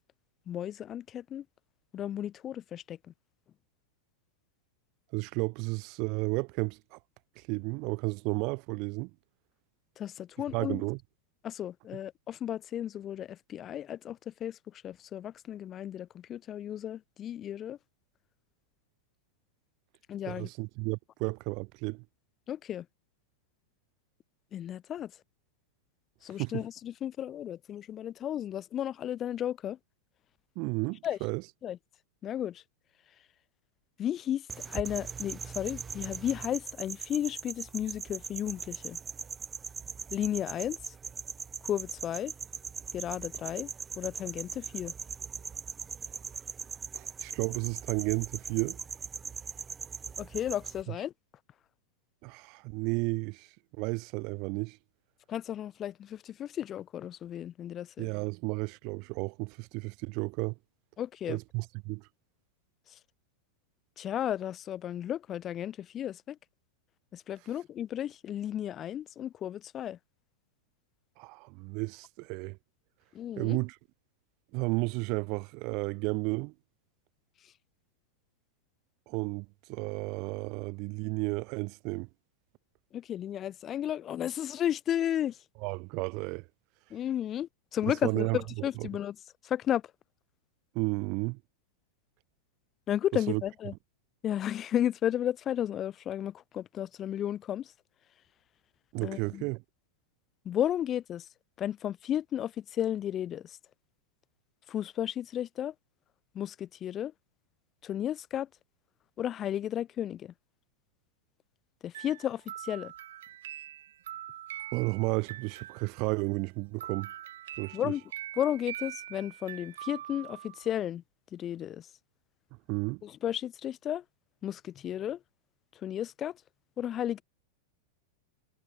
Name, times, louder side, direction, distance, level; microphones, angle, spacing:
voice 1, 0.5-1.4 1.9-3.0 10.0-10.8 11.4-14.6 14.8-17.8 20.1-20.5 22.5-22.8 24.5-25.1 26.2-29.8 31.0-31.2 31.6-31.8 32.2-32.6 34.0-39.0 40.1-40.9 41.6-42.3 42.9-43.7 44.0-44.9 50.2-51.1 55.3-58.1 61.0-61.4 64.0-66.4 67.1-70.0 73.1-73.6 82.9-85.4 86.9-89.1 89.4-89.8 92.9-93.7 94.2-97.7 99.0-99.4 100.4-101.3 101.6-103.6 104.7-105.7 106.3-107.1 107.8-108.5 109.2-110.3 111.8-112.9 117.7-118.0 118.4-121.0 121.3-121.9 123.0-124.0 124.4-125.2 125.8-126.3 126.8-127.2, left 11 dB, 25° left, 1.2 m, -33 dB
voice 2, 5.1-7.0 7.4-9.1 10.5-11.0 20.3-22.0 26.4-26.6 30.6-31.4 46.9-48.8 52.2-53.5 53.8-54.8 58.0-60.5 61.3-62.1 71.2-72.6 73.4-73.8 74.5-76.5 79.1-82.1 85.6-86.5 87.8-88.4 90.7-91.4 93.3-93.4 98.9-99.6 114.7-117.1 117.6-117.9 122.7-123.0, right 30 dB, 45° right, 0.5 m, -32 dB
sound 1, 34.5-50.8, right 6 dB, 15° right, 2.6 m, -40 dB
sound 2, 111.9-116.3 116.8-120.8, right 12 dB, 75° right, 1.5 m, -43 dB
supercardioid pair, 135°, 0 cm